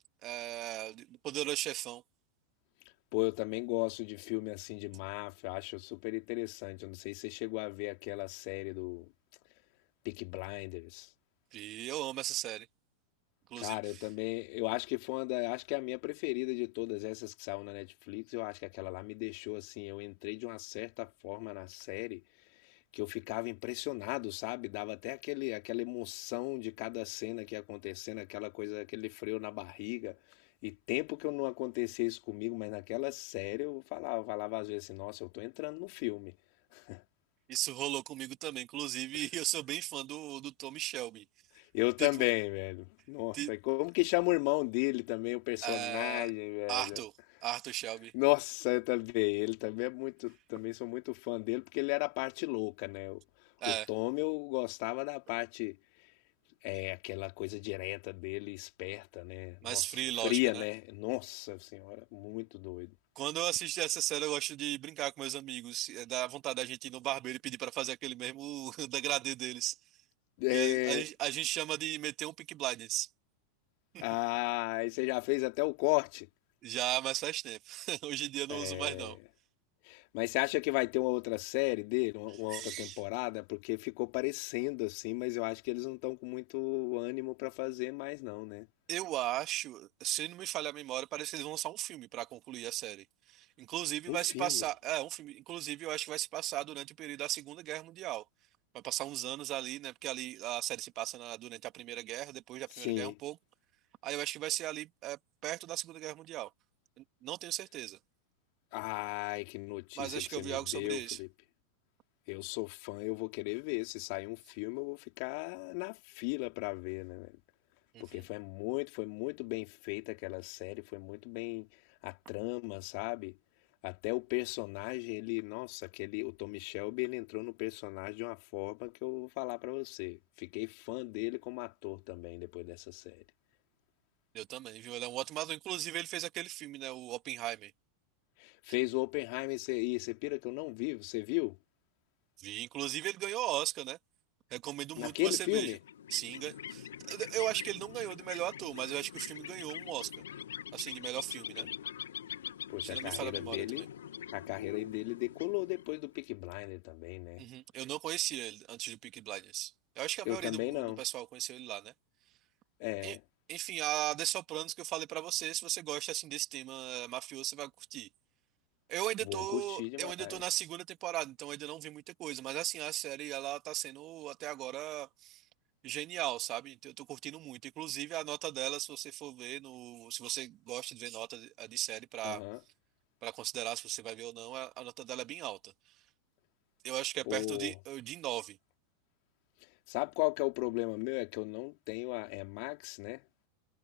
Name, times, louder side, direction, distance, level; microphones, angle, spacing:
voice 1, 0.2-2.0 11.5-12.7 13.5-14.1 37.5-41.2 43.3-43.5 45.6-46.3 46.7-47.1 47.4-48.1 53.6-53.9 59.6-60.6 63.2-69.8 70.5-73.1 73.9-74.0 76.6-79.2 82.5-83.0 88.9-98.2 98.7-103.4 104.0-106.5 107.0-108.0 110.0-111.2 117.9-118.2 134.3-137.7 142.4-144.0 144.5-145.7 146.1-150.1 150.7-151.7 152.8-153.6 157.4-161.9 163.0-163.2 163.5-168.1 168.9-175.4 175.8-182.4 183.2-185.7 186.8-188.6, right 15 dB, 35° right, 2.4 m, -37 dB
voice 2, 3.1-9.1 10.0-11.1 13.6-22.2 22.9-30.2 30.6-36.3 36.7-37.0 41.6-47.0 48.1-53.2 53.7-55.8 56.6-59.8 60.2-62.9 70.4-71.0 74.0-76.3 78.5-79.1 79.8-88.7 94.1-94.6 102.7-103.1 108.7-111.3 112.3-117.4 118.0-121.7 122.0-123.4 123.8-133.2 138.4-141.6 145.0-145.8 151.6-151.7 152.7-153.9 154.3-157.4 160.2-161.0 162.8-163.2 169.2-170.4 182.2-182.6 187.3-187.7 189.9-193.2, left 37 dB, 45° left, 5.0 m, -35 dB
sound 1, 145.8-156.2, left 9 dB, 65° left, 2.2 m, -43 dB
figure-of-eight pair, 90°, 0 cm